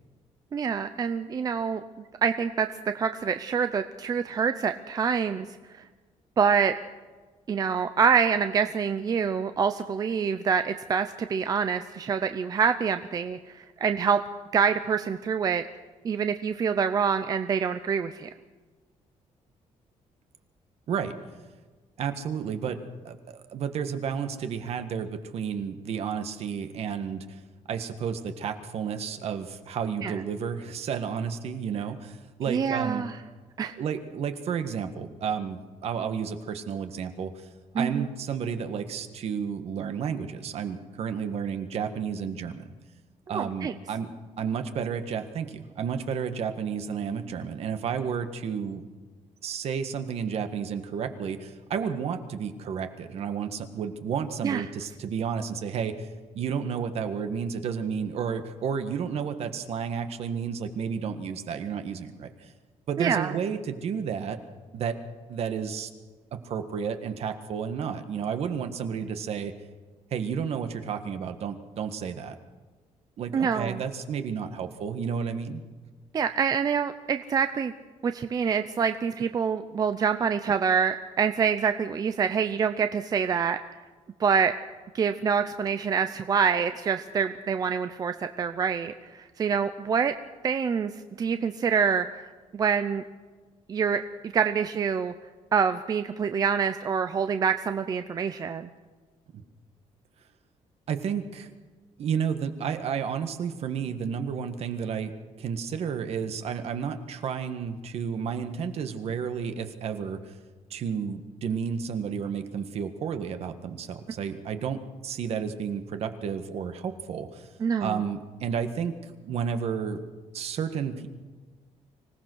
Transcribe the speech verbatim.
Yeah, and you know, I think that's the crux of it. Sure, the truth hurts at times, but you know, I, and I'm guessing you also believe that it's best to be honest to show that you have the empathy and help guide a person through it, even if you feel they're wrong and they don't agree with you. Right. Absolutely, but uh, but there's a balance to be had there between the honesty and I suppose the tactfulness of how you Yeah. deliver said honesty, you know? Like Yeah. um like like for example, um I'll, I'll use a personal example. Mhm. I'm somebody that likes to learn languages. I'm currently learning Japanese and German. Oh, Um thanks. I'm I'm much better at Jap thank you. I'm much better at Japanese than I am at German. And if I were to say something in Japanese incorrectly, I would want to be corrected, and I want some, would want somebody to s- Yes. to be honest and say, "Hey, you don't know what that word means. It doesn't mean," or or you don't know what that slang actually means. Like maybe don't use that. You're not using it right. But there's a Yeah. way to do that that that is appropriate and tactful and not. You know, I wouldn't want somebody to say, "Hey, you don't know what you're talking about. Don't don't say that." Like, okay, No. that's maybe not helpful. You know what I mean? Yeah, and, and I know exactly what you mean. It's like these people will jump on each other and say exactly what you said. Hey, you don't get to say that, but give no explanation as to why. It's just they they want to enforce that they're right. So, you know, what things do you consider when you're you've got an issue of being completely honest or holding back some of the information? I think, you know, the I I honestly, for me, the number one thing that I consider is I I'm not trying to my intent is rarely, if ever, to demean somebody or make them feel poorly about themselves. I I don't see that as being productive or helpful. No. Um, and I think whenever certain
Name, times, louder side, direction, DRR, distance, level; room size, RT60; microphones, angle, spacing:
voice 1, 0.5-1.8 2.2-5.8 6.4-6.7 7.5-14.2 14.5-15.6 16.0-18.3 30.0-30.1 32.5-33.1 33.6-33.7 37.7-38.1 43.3-43.7 54.4-54.6 63.0-63.3 73.3-73.8 76.1-77.7 78.0-83.6 84.2-84.5 84.9-90.1 90.4-90.9 91.2-92.3 92.5-93.0 93.7-95.1 95.5-98.7 117.6-118.0, right 6 dB, 30° right, 9 dB, 0.6 m, -26 dB
voice 2, 22.0-22.8 23.0-27.4 27.7-33.1 33.7-37.5 37.7-42.7 43.3-44.1 44.4-48.8 49.4-56.1 56.3-62.5 62.9-64.4 64.7-65.0 65.3-65.9 66.3-69.5 70.1-72.4 73.2-75.6 99.3-99.4 100.9-101.5 102.0-105.1 105.4-110.3 110.7-117.5 117.8-119.0 119.2-120.0 120.3-121.1, right 7 dB, 60° right, 8 dB, 1.7 m, -31 dB
25.0 x 17.5 x 6.3 m, 1.4 s
cardioid pair, 170°, 12 cm